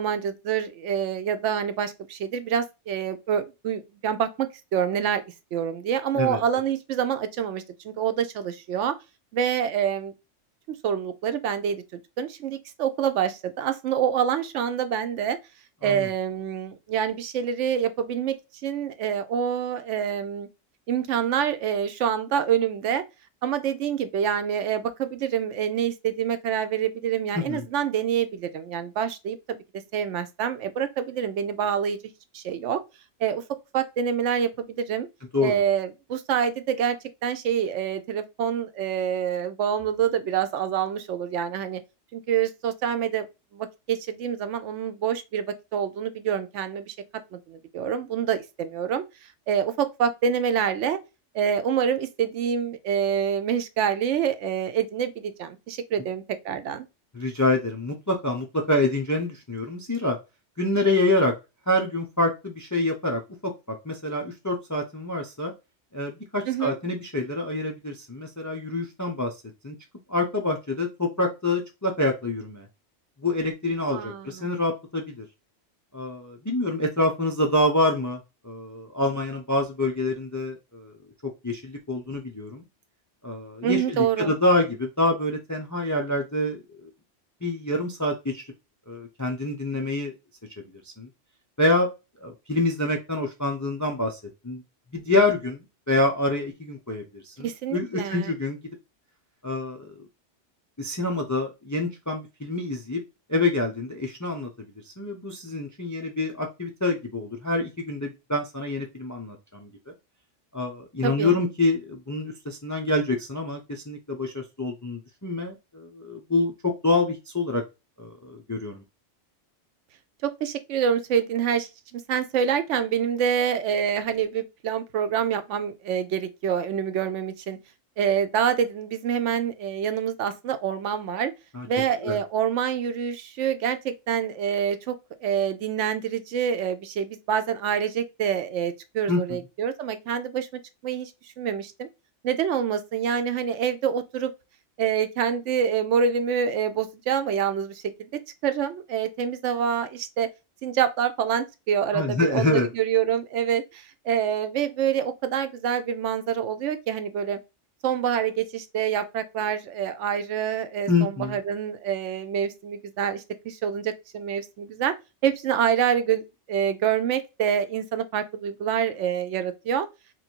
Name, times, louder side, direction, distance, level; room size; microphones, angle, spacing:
voice 1, 0.0-5.2 5.5-9.0 9.3-10.1 10.8-15.4 15.8-18.4 18.6-20.5 20.9-23.0 23.4-29.6 29.9-32.0 32.3-32.8 33.2-33.4 33.7-35.1 35.4-37.0 37.2-41.8 42.1-43.3 43.5-46.9 47.3-49.0 49.5-51.0 51.3-56.9 66.5-66.7 73.9-74.5 83.6-84.3 97.4-98.3 111.0-111.4 120.2-127.6 128.0-131.3 131.7-135.0 135.2-140.5 140.8-141.1 141.4-141.9 142.2-144.3 144.8-150.3 150.6-157.4 157.8-164.9 165.2-169.9, right 8 dB, 80° right, 0.9 m, -26 dB
voice 2, 57.1-60.2 60.6-61.3 61.7-63.5 63.8-65.5 65.9-69.3 69.6-69.7 70.1-72.7 73.2-75.2 75.9-78.2 78.4-80.9 81.4-82.6 83.2-86.9 87.4-88.4 88.9-90.1 91.0-91.1 91.6-91.9 92.2-94.2 94.4-94.6 94.9-98.6 99.4-99.8 100.8-103.0 103.3-104.5 104.9-109.7 110.5-117.6 118.0-118.8 131.5-131.7 132.0-132.2 139.1-139.2 151.9-152.7 160.9-161.4, left 2 dB, 30° left, 0.3 m, -26 dB
3.0 x 2.6 x 4.3 m
omnidirectional pair, 1.2 m